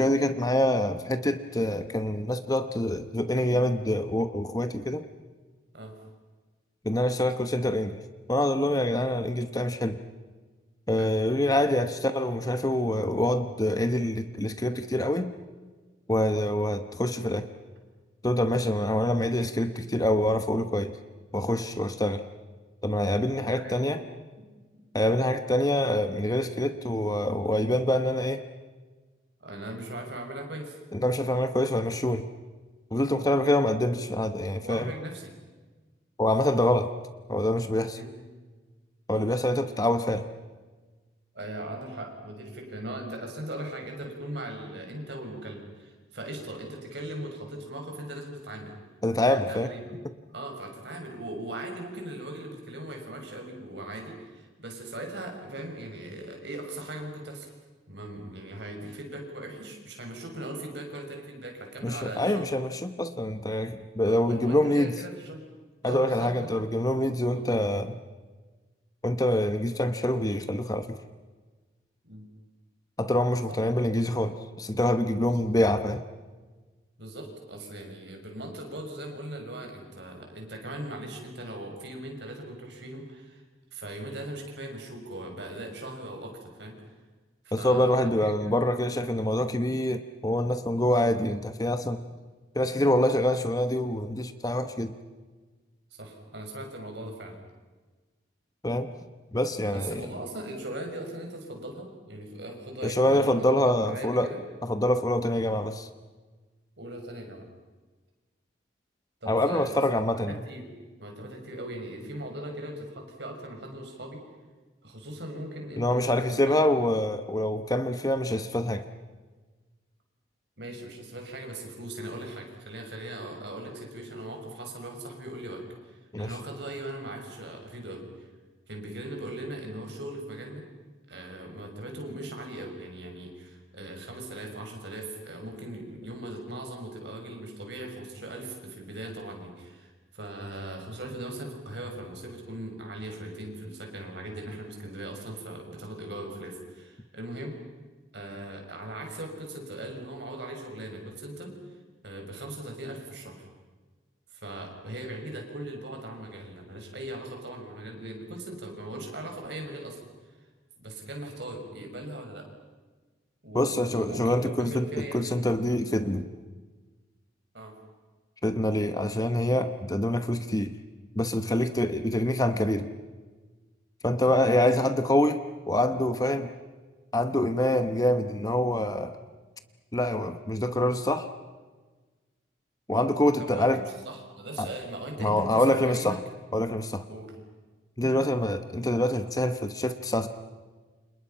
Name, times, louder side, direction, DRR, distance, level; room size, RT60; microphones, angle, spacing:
voice 1, 0.0-5.0 6.8-8.0 8.3-10.0 10.9-15.3 16.1-17.5 18.2-21.0 21.3-22.2 22.8-24.0 24.9-28.4 30.9-32.3 32.9-34.9 36.2-36.9 37.3-38.0 39.1-40.3 49.0-49.7 61.8-64.9 65.8-68.0 69.0-71.0 73.0-76.0 87.5-92.0 92.5-94.9 98.6-98.9 99.3-100.1 102.8-104.3 104.6-105.9 109.3-110.4 115.8-118.8 126.1-126.3 163.5-166.2 168.4-170.7 171.1-172.9 174.0-176.5 177.1-179.2 179.9-181.3 182.9-183.8 184.6-184.7 185.2-186.2 186.5-187.0 188.0-190.3, left 1 dB, 20° left, 10 dB, 1.0 m, -26 dB
voice 2, 23.5-24.0 24.7-24.8 29.4-30.8 33.2-33.3 34.6-35.3 37.9-38.1 39.1-39.3 41.3-48.7 49.3-49.9 50.3-57.5 57.9-62.4 64.0-65.4 65.8-66.7 67.3-67.6 72.0-72.3 75.2-75.4 77.0-83.4 83.7-86.8 87.4-88.6 96.0-97.4 99.7-104.4 106.8-107.5 109.2-109.8 110.3-110.7 111.0-114.2 114.8-116.8 120.6-128.3 128.7-130.6 131.1-147.6 148.1-151.5 152.0-153.5 154.3-160.0 160.8-162.5 163.4-165.5 166.1-166.2 167.5-167.7 174.3-174.4 183.4-186.2 187.1-187.4, right 1 dB, 60° right, 2 dB, 6.0 m, -39 dB
30.0 x 27.0 x 5.8 m, 1.3 s
head